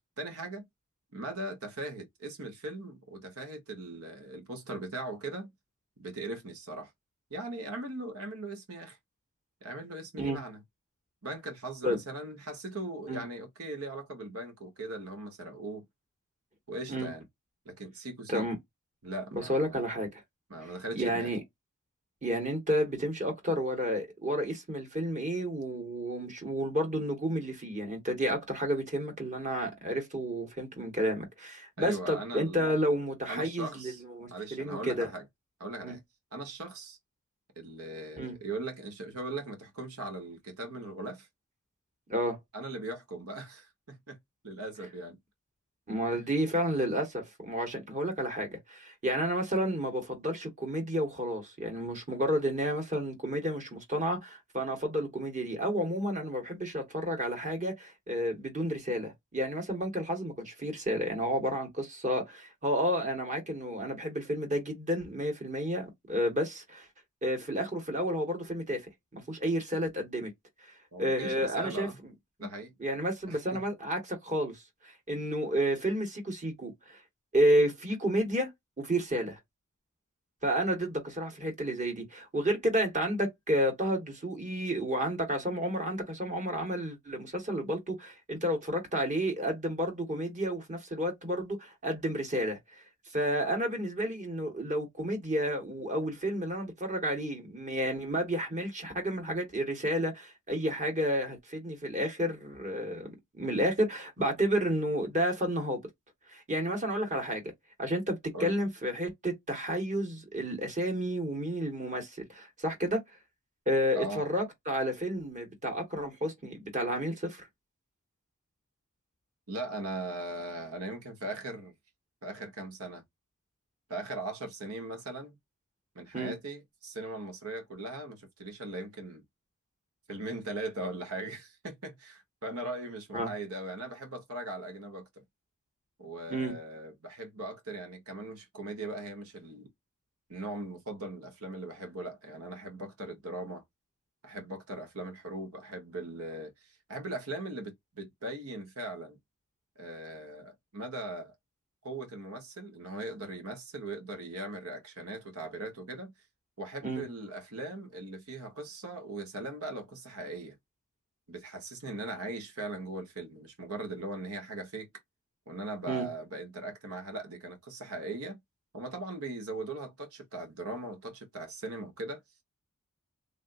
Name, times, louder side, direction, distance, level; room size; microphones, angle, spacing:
voice 1, 0.2-0.6 1.1-5.5 6.0-6.9 7.3-9.0 9.6-10.6 11.2-15.8 16.7-17.2 17.6-18.5 19.0-19.8 20.5-21.3 31.8-32.8 33.3-34.0 34.3-35.3 35.6-36.0 36.3-37.0 37.6-41.3 42.5-44.2 44.4-45.2 46.1-46.3 70.9-72.0 72.4-72.7 73.3-73.6 108.3-108.6 113.9-114.2 119.5-121.7 122.2-123.0 123.9-125.4 125.9-129.2 130.1-135.2 136.0-139.7 140.3-143.6 144.2-149.2 149.8-151.3 151.8-156.1 156.6-160.6 161.3-164.9 165.5-168.4 168.7-172.2, right 2 dB, 85° right, 1.2 m, -39 dB
voice 2, 19.3-20.2 20.9-21.4 22.2-35.1 35.8-35.9 38.2-38.4 42.1-42.4 45.9-66.9 67.2-68.8 69.1-70.3 71.0-71.9 72.8-74.6 74.8-76.7 77.3-78.5 78.8-79.4 80.4-92.6 93.1-105.8 106.3-107.4 107.8-113.0 113.7-117.5 126.1-126.3 133.1-133.3 136.3-136.5 156.8-157.0 165.9-166.1, equal, 35° right, 1.3 m, -31 dB
3.4 x 2.6 x 2.5 m
head